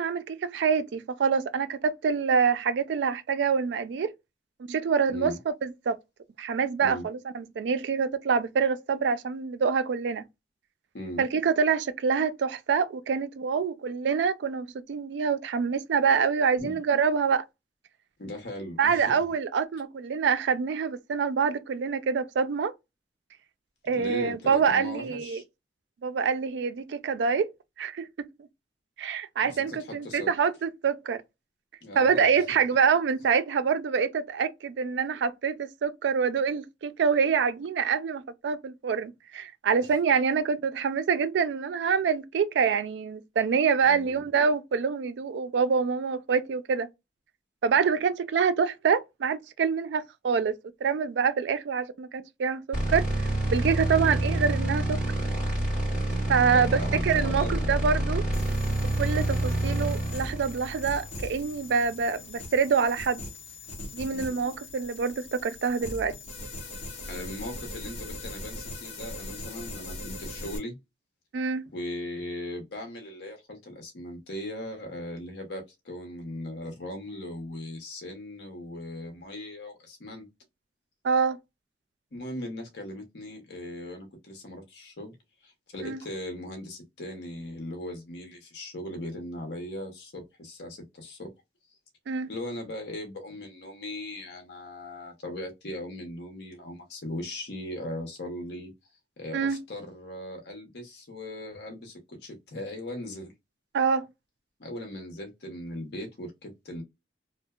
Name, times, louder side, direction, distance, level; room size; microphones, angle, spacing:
voice 1, 0.0-4.1 4.7-6.0 6.4-10.3 11.2-17.4 18.8-22.7 23.9-25.4 26.0-27.5 27.8-28.3 29.0-31.2 32.0-46.9 47.6-50.5 50.8-55.0 56.3-58.2 59.0-63.2 63.9-66.1 71.3-71.7 81.0-81.4 85.8-86.0 92.1-92.3 99.3-99.6 103.7-104.1, right 6 dB, 75° right, 0.3 m, -26 dB
voice 2, 18.2-19.2 23.9-25.4 29.4-30.3 31.8-32.4 43.9-44.2 53.9-54.2 56.5-57.7 64.1-64.4 67.0-70.8 71.7-80.3 82.1-85.2 85.4-91.3 92.3-98.7 99.2-103.3 104.6-106.8, left 1 dB, 70° left, 0.7 m, -39 dB
sound 1, 52.7-61.9, right 1 dB, 5° right, 1.7 m, -28 dB
sound 2, 58.3-70.6, left 2 dB, 40° left, 0.8 m, -40 dB
2.7 x 2.0 x 2.2 m
head